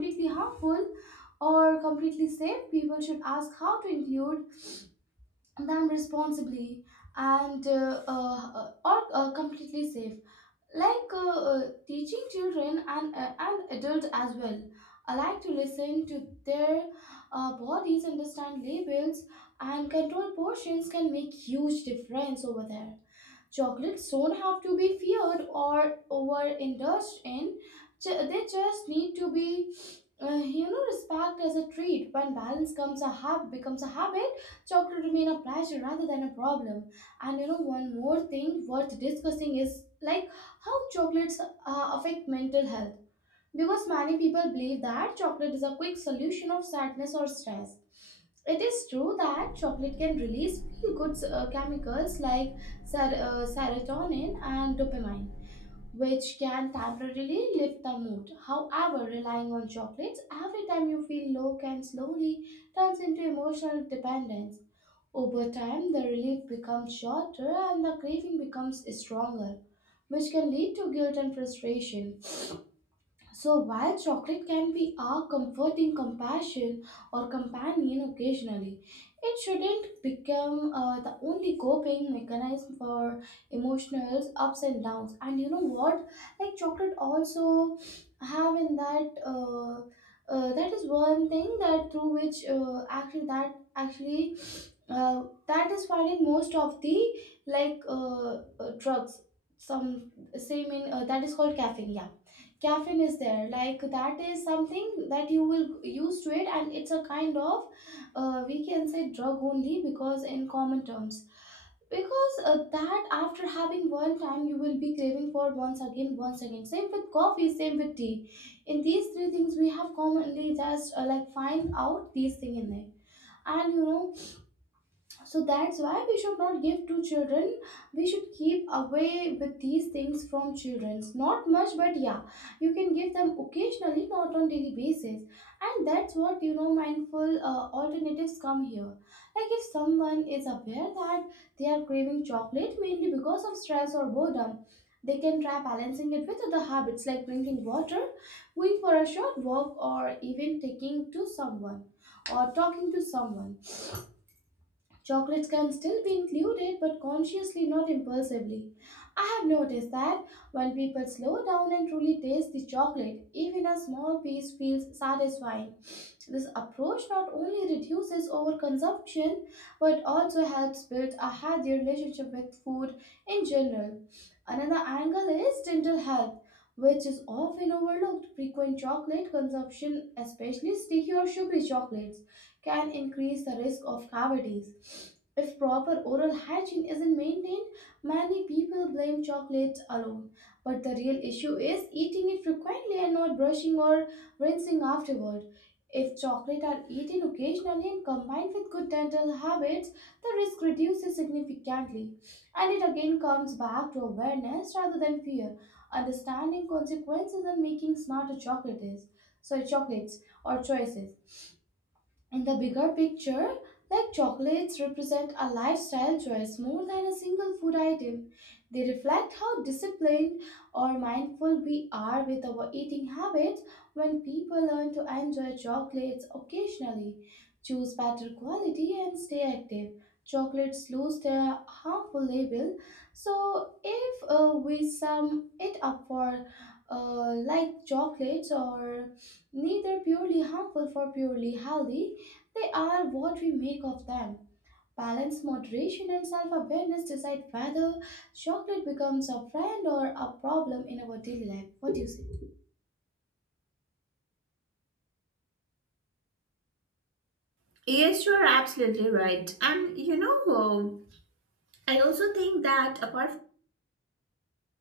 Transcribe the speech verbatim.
completely harmful or completely safe, people should ask how to include them responsibly and uh, uh, or uh, completely safe, like uh, uh, teaching children and uh, and adults as well. I like to listen to their uh, bodies, understand labels, and control portions can make huge difference over there. Chocolates don't have to be feared or overindulged in. Ju- They just need to be, uh, you know, respect as a treat. When balance comes a hab- becomes a habit, chocolate remain a pleasure rather than a problem. And you know, one more thing worth discussing is like how chocolates uh, affect mental health. Because many people believe that chocolate is a quick solution of sadness or stress. It is true that chocolate can release feel good uh, chemicals like ser- uh, serotonin and dopamine, which can temporarily lift the mood. However, relying on chocolates every time you feel low can slowly turn into emotional dependence. Over time, the relief becomes shorter and the craving becomes stronger, which can lead to guilt and frustration. So, while chocolate can be a comforting compassion or companion occasionally, it shouldn't become uh, the only coping mechanism for emotional ups and downs. And you know what? Like chocolate also have in that uh, uh, that is one thing that through which uh, actually that actually uh, that is found in most of the like uh, uh, drugs. Some same in uh, that is called caffeine. Yeah, caffeine is there, like that is something that you will use to it, and it's a kind of uh, we can say drug only because in common terms, because uh, that after having one time you will be craving for once again once again. Same with coffee, same with tea. In these three things we have commonly just uh, like find out these things in it. And you know, so that's why we should not give to children. We should keep away with these things from children, not much, but yeah, you can give them occasionally, not on daily basis. And that's what, you know, mindful uh, alternatives come here. Like if someone is aware that they are craving chocolate mainly because of stress or boredom, they can try balancing it with other habits like drinking water, going for a short walk, or even taking to someone or talking to someone. Chocolates can still be included, but consciously, not impulsively. I have noticed that when people slow down and truly taste the chocolate, even a small piece feels satisfying. This approach not only reduces overconsumption but also helps build a healthier relationship with food in general. Another angle is dental health, which is often overlooked. Frequent chocolate consumption, especially sticky or sugary chocolates, can increase the risk of cavities. If proper oral hygiene isn't maintained, many people blame chocolate alone. But the real issue is eating it frequently and not brushing or rinsing afterward. If chocolate are eaten occasionally and combined with good dental habits, the risk reduces significantly. And it again comes back to awareness rather than fear, understanding consequences and making smarter chocolates, sorry, chocolates or choices. In the bigger picture, like chocolates represent a lifestyle choice more than a single food item. They reflect how disciplined or mindful we are with our eating habits. When people learn to enjoy chocolates occasionally, choose better quality, and stay active, chocolates lose their harmful label. So, if uh, we sum it up for uh, like chocolates are neither purely harmful for purely healthy, they are what we make of them. Balance, moderation, and self awareness decide whether chocolate becomes a friend or a problem in our daily life. What do you say? Yes, you are absolutely right. And you know, uh, I also think that apart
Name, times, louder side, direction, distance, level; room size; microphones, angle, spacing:
voice 1, 0.0-4.8 5.6-10.4 10.7-39.8 40.0-42.9 43.5-47.7 48.0-48.2 48.5-50.6 50.8-55.6 55.9-64.5 65.1-69.6 70.1-72.6 73.3-89.8 90.3-93.5 93.7-99.0 99.6-122.8 123.1-124.4 125.2-144.6 145.0-154.0 155.0-176.3 176.8-185.1 185.4-195.4 195.9-205.5 205.9-209.0 209.5-210.0 210.4-211.5 212.3-213.6 213.9-229.9 230.3-244.4 245.0-252.3, right 1 dB, 15° right, 0.7 m, -31 dB
sound 1, 49.4-55.9, equal, 50° left, 0.6 m, -41 dB
voice 2, 257.9-261.0 261.9-263.4, right 3 dB, 85° right, 0.5 m, -25 dB
2.2 x 2.0 x 2.8 m
head